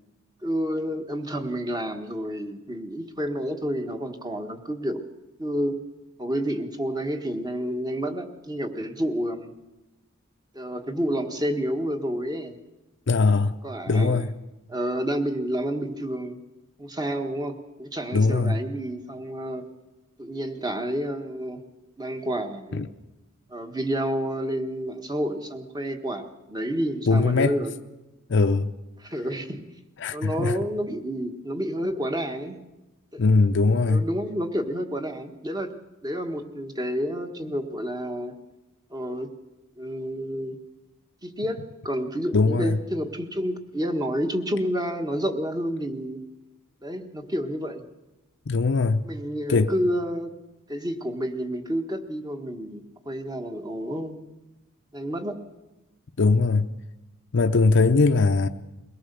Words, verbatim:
cứ âm thầm mình làm rồi mình nghĩ khoe mẽ thôi thì nó còn còn nó cứ kiểu cứ có cái gì cũng phô ra hết thì nhanh nhanh mất á, như kiểu cái vụ ờ, cái vụ lọc xe điếu vừa rồi ấy. Ờ, đúng Quả rồi, ờ, đang bình làm ăn bình thường không sao đúng không, cũng chẳng ai đúng sờ rồi. cái gì, xong ờ, tự nhiên cái ờ, đăng quả ờ, video lên mạng xã hội xong khoe quả đấy thì làm sao bốn mươi mà mét. đỡ được. Ừ, nó nó nó bị nó bị hơi quá đà ấy. ừ, đúng rồi. Ờ, đúng không, nó kiểu bị hơi quá đà đấy là đấy là một cái trường hợp gọi là ờ, ừm, chi tiết. Còn ví dụ Đúng những cái rồi. trường hợp chung chung, ý là nói chung chung ra nói rộng ra hơn thì đấy nó kiểu như vậy. Đúng rồi. Mình ờ, Kể cứ ờ, cái gì của mình thì mình cứ cất đi thôi, mình quay ra là nó nhanh mất lắm. Đúng rồi. Mà Tường thấy như là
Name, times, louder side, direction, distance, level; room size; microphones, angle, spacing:
voice 1, 0.4-5.0 5.4-5.8 6.2-9.5 10.5-12.5 13.6-14.3 14.7-16.4 16.8-19.6 20.2-21.6 22.0-22.9 23.5-27.7 29.0-29.7 30.1-32.6 33.9-35.7 36.0-38.3 38.9-39.3 39.8-40.6 41.2-46.2 46.8-47.8 49.0-50.3 50.7-54.2 54.9-55.4, equal, 20° right, 1.4 m, -29 dB
voice 2, 13.1-13.6 13.9-14.3 18.1-18.6 22.7-22.9 27.1-27.6 28.3-28.7 30.0-30.6 33.2-34.0 42.3-42.8 48.5-49.0 49.5-49.7 56.2-56.7 57.3-58.5, left 3 dB, 60° left, 0.6 m, -20 dB
22.0 x 18.0 x 6.8 m
head